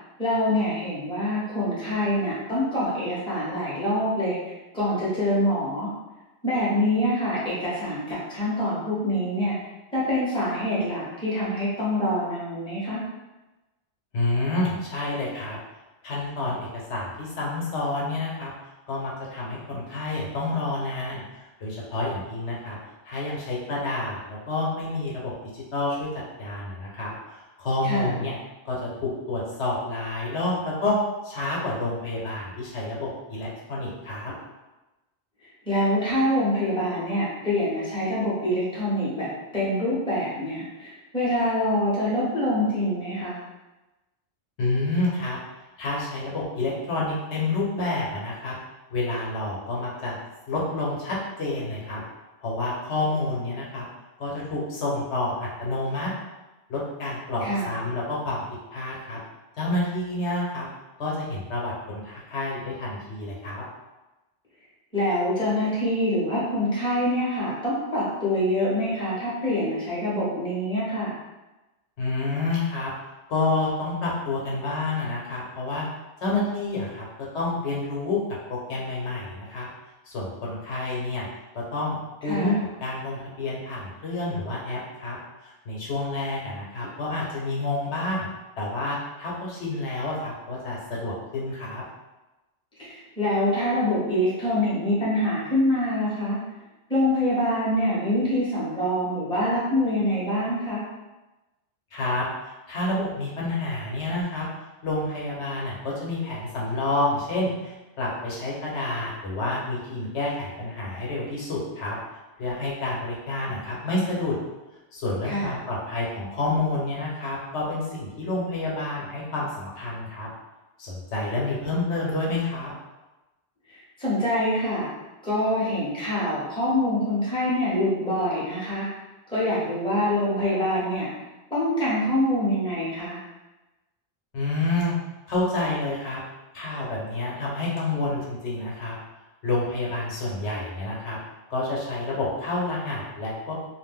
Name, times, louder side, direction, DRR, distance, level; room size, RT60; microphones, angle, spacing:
voice 1, 0.2-5.9 6.4-9.6 9.9-13.0 27.8-28.1 35.6-43.4 57.4-57.7 64.9-71.1 82.2-82.6 92.8-96.4 96.9-100.8 115.2-115.5 123.7-124.9 125.2-128.9 129.3-131.1 131.5-133.2, left 1 dB, 5° left, -9 dB, 0.9 m, -25 dB
voice 2, 14.1-15.6 16.0-18.5 18.9-22.8 23.0-26.1 26.4-28.4 28.7-31.0 31.2-34.3 44.6-45.4 45.8-48.5 48.9-50.2 50.5-52.0 52.4-53.8 54.2-56.1 56.7-58.4 58.7-59.2 59.6-60.7 61.0-63.6 72.0-72.9 73.3-75.8 76.2-77.0 77.3-78.2 78.5-79.7 80.1-81.3 81.5-82.5 82.8-85.2 85.4-88.3 88.6-91.8 101.9-104.5 104.8-112.0 112.4-114.4 114.9-120.3 120.8-122.7 134.3-135.0 135.3-136.2 136.5-139.0 139.4-141.2 141.5-143.7, left 2 dB, 75° left, -4 dB, 1.0 m, -29 dB
2.4 x 2.0 x 3.5 m, 1.1 s
omnidirectional pair, 1.2 m